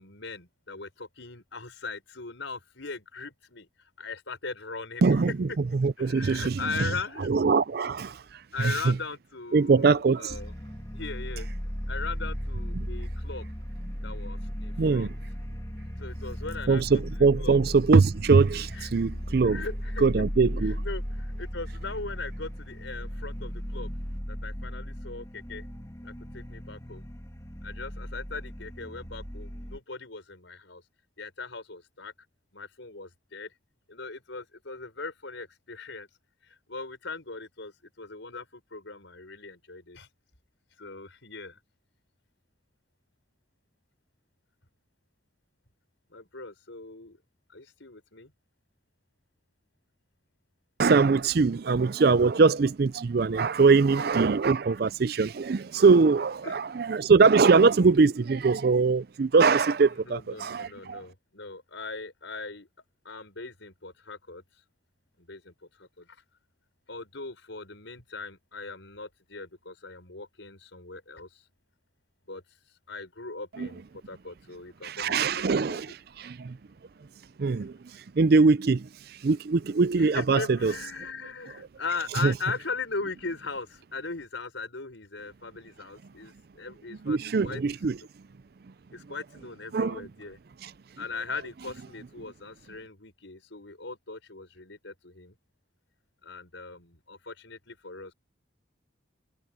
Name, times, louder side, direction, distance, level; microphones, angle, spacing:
voice 1, 0.0-5.6 6.0-7.3 8.5-10.5 10.9-11.5 11.9-13.5 14.0-15.1 16.0-17.0 17.4-17.6 18.7-18.9 19.4-20.0 20.6-23.9 24.3-25.7 26.0-27.0 27.6-30.8 31.2-32.1 32.5-33.5 33.9-36.1 36.4-40.1 40.8-41.6 46.1-47.2 47.5-48.3 54.0-54.6 56.4-56.6 59.9-62.7 63.1-64.4 65.2-66.2 66.9-71.4 72.3-72.4 72.9-75.2 75.5-75.9 80.0-87.2 87.4-87.6 87.9-88.1 88.9-90.4 91.0-95.4 96.2-98.1, left 4 dB, 75° left, 5.2 m, -39 dB
voice 2, 5.0-6.6 7.2-8.9 9.5-10.4 12.7-12.9 14.8-15.1 16.7-19.6 20.0-20.8 50.8-61.0 73.6-73.7 74.8-76.6 77.4-80.7 82.2-82.3 87.0-88.0 89.7-90.1 90.6-90.7, right 4 dB, 50° right, 0.4 m, -22 dB
sound 1, 10.3-29.8, equal, 15° left, 2.4 m, -36 dB
head